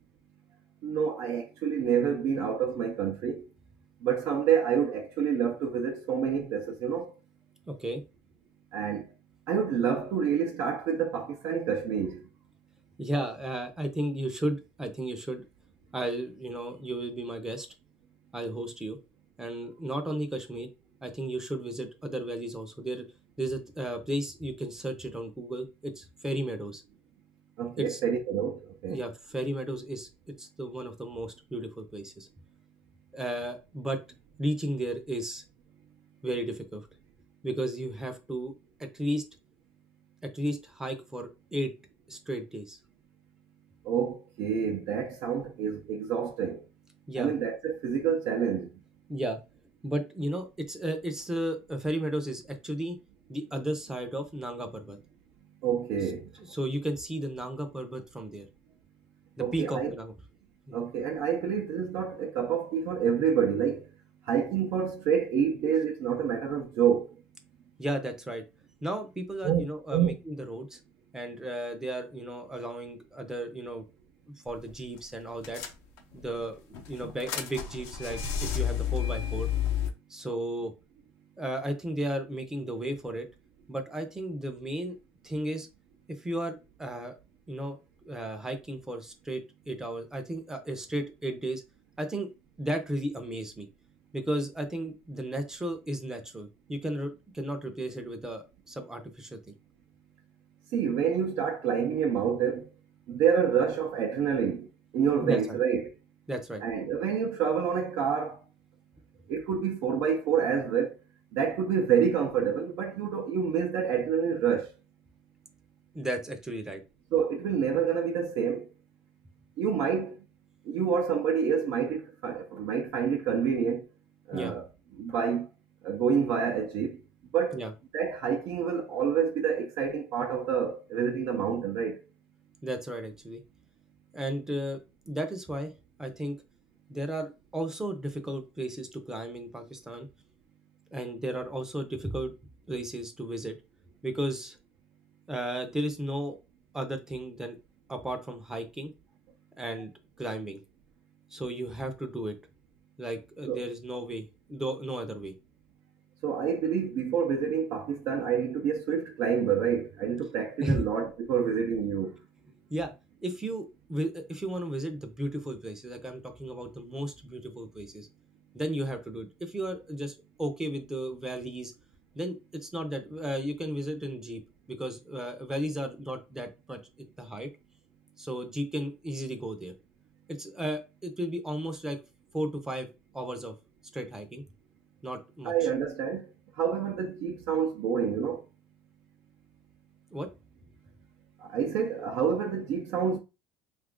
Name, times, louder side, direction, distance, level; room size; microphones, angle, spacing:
voice 1, 0.8-3.5 4.0-7.1 8.7-9.1 9.5-12.2 27.6-29.0 43.8-46.7 47.2-48.7 55.6-56.3 59.4-59.9 60.7-63.9 64.3-67.1 69.4-69.6 69.9-70.1 100.7-102.7 103.1-104.7 104.9-105.9 106.6-108.4 109.3-111.0 111.3-114.7 117.1-118.7 119.6-120.2 120.7-123.9 124.3-124.6 125.0-125.5 125.8-127.0 127.3-127.6 127.9-132.0 153.5-153.6 156.2-162.2 185.4-186.3 186.6-188.4 191.4-193.2, right 7 dB, 60° right, 0.5 m, -28 dB
voice 2, 7.7-8.0 13.0-15.5 15.9-17.7 18.3-19.0 19.4-20.7 21.0-23.0 23.4-26.8 27.8-28.0 28.9-30.1 30.4-32.3 33.1-34.0 34.4-35.4 36.2-36.9 37.4-38.5 38.8-39.2 40.2-41.7 42.1-42.8 47.1-47.3 49.1-49.4 49.8-53.0 53.3-55.0 56.5-58.5 59.4-60.1 60.7-60.8 67.8-68.4 68.8-70.8 71.1-73.8 74.3-75.6 76.1-79.5 80.1-80.7 81.4-83.3 83.7-85.0 85.2-85.7 86.1-87.1 87.5-87.8 88.1-91.6 92.0-92.3 92.6-93.7 94.1-99.5 105.2-105.6 106.3-106.6 115.9-116.8 124.3-124.5 127.5-127.7 132.6-133.4 134.1-134.8 135.1-135.7 136.0-136.4 136.9-140.1 140.9-142.3 142.7-143.6 144.0-144.6 145.3-146.4 146.7-147.6 147.9-148.9 149.6-149.9 150.2-150.6 151.3-152.3 153.0-155.3 160.6-160.8 162.7-162.9 163.2-168.1 168.5-171.7 172.2-174.4 174.7-177.5 178.2-179.7 180.3-182.0 182.3-183.6 183.9-184.4 185.0-185.5 190.1-190.3, right 1 dB, 10° right, 0.6 m, -34 dB
sound 1, 74.5-74.7 75.0-75.1 75.4-76.2 76.7-79.9, left 9 dB, 65° left, 0.6 m, -31 dB
2.8 x 2.4 x 3.6 m
cardioid pair, 125°, 5 cm